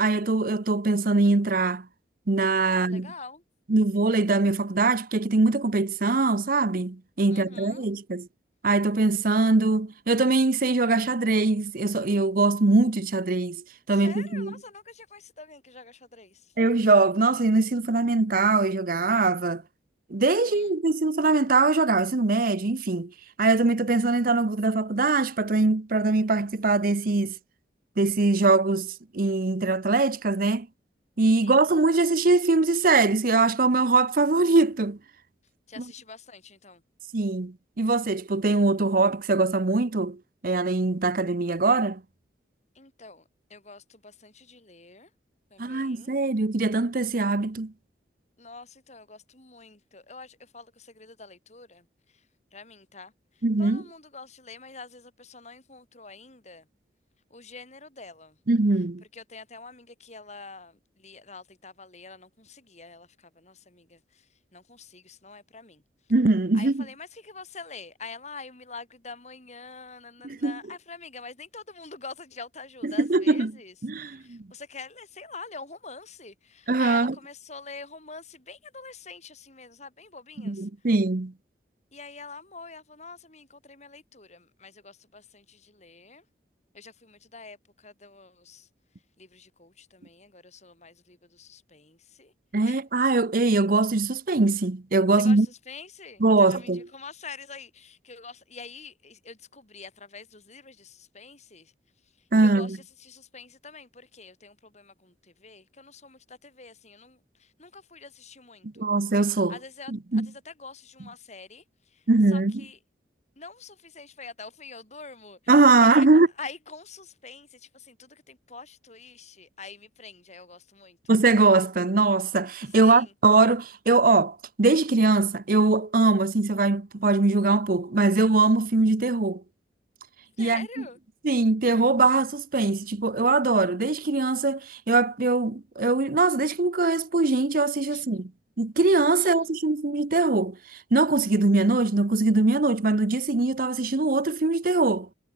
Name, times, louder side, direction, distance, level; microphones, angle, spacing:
voice 1, 0.0-1.9 2.3-3.1 3.7-8.3 8.6-13.6 13.9-14.6 16.6-19.6 20.1-23.1 23.4-27.3 28.0-30.7 31.2-35.0 35.8-35.9 37.1-40.2 40.4-42.0 45.6-47.7 53.4-53.8 58.5-59.0 66.1-66.9 70.2-70.6 72.8-73.6 73.8-74.4 76.7-77.1 80.4-81.3 92.5-95.5 96.2-96.9 102.3-102.8 108.8-109.6 109.9-110.3 112.1-112.6 115.5-116.3 121.1-129.4 130.4-130.9 131.2-138.3 138.6-140.6 140.9-145.1, right 3 dB, 55° right, 0.8 m, -22 dB
voice 2, 2.7-3.4 7.3-7.9 13.9-16.5 20.4-20.7 31.4-31.8 35.7-36.8 42.7-43.2 43.5-45.1 45.5-46.1 48.4-51.9 52.5-53.1 53.6-56.6 57.3-58.4 59.1-63.1 63.4-64.0 64.5-65.8 66.5-80.7 81.9-86.2 86.7-88.7 89.2-92.3 92.6-92.7 95.2-101.7 102.4-108.9 109.5-111.6 111.9-112.0 112.3-112.8 113.4-115.4 115.8-116.1 116.4-121.0 122.8-123.1 130.4-131.0 137.9-138.0 139.2-139.4, left 4 dB, 40° left, 6.4 m, -45 dB
head